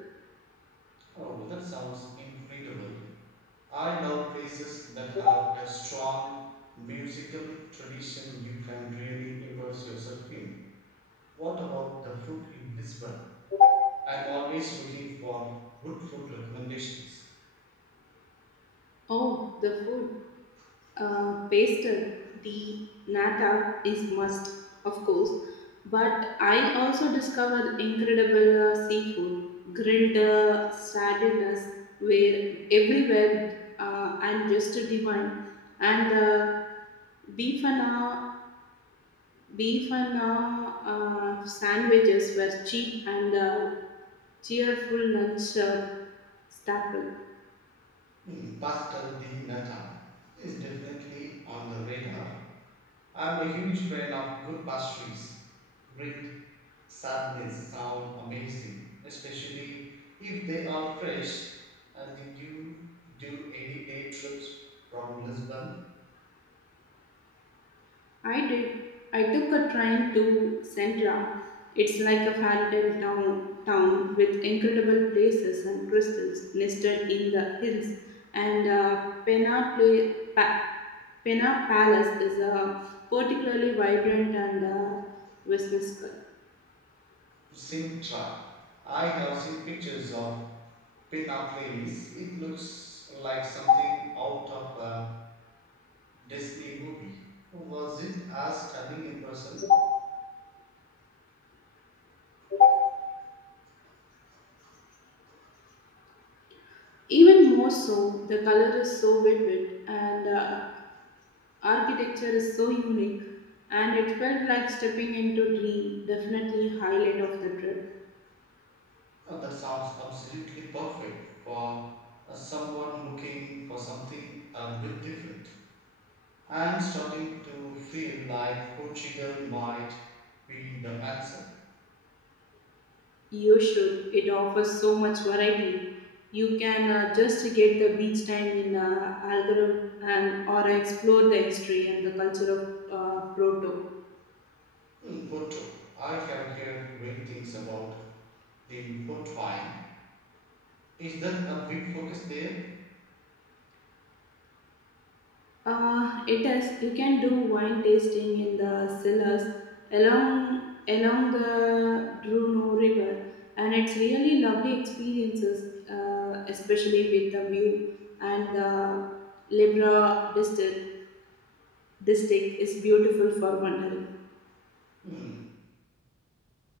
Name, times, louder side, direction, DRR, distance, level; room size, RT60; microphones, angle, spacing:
voice 1, 1.1-3.1 3.7-10.6 11.4-13.2 14.1-17.2 20.6-20.7 48.2-52.6 53.1-55.4 55.9-56.4 56.9-61.5 61.9-64.6 64.9-65.8 87.5-88.5 88.8-90.6 91.1-95.2 96.2-97.2 97.5-99.7 104.6-104.7 119.2-125.6 126.5-130.0 130.5-131.5 145.0-148.2 148.7-149.9 151.0-152.8 175.0-175.5, right 1 dB, 30° right, -3 dB, 0.5 m, -37 dB
voice 2, 19.1-20.1 21.0-22.0 22.3-22.7 23.1-24.4 24.8-25.3 25.8-29.3 29.7-31.6 32.0-33.4 33.8-35.3 35.8-36.5 37.3-38.2 39.5-43.7 44.4-45.8 46.7-47.1 68.2-68.7 69.1-70.5 70.8-71.3 71.8-73.4 73.7-77.8 78.3-79.0 79.3-80.1 80.4-80.5 81.3-82.7 83.1-85.0 85.5-86.1 93.7-93.8 99.6-99.9 102.5-102.8 107.1-109.6 109.9-110.6 111.6-113.1 113.7-117.8 133.3-135.8 136.3-142.6 142.9-143.8 155.7-159.4 159.9-160.6 160.9-163.2 163.6-165.6 165.9-167.8 168.2-169.0 169.5-170.7 172.0-174.0, left 2 dB, 40° left, 2 dB, 0.3 m, -24 dB
2.3 x 2.3 x 3.5 m, 1.2 s
head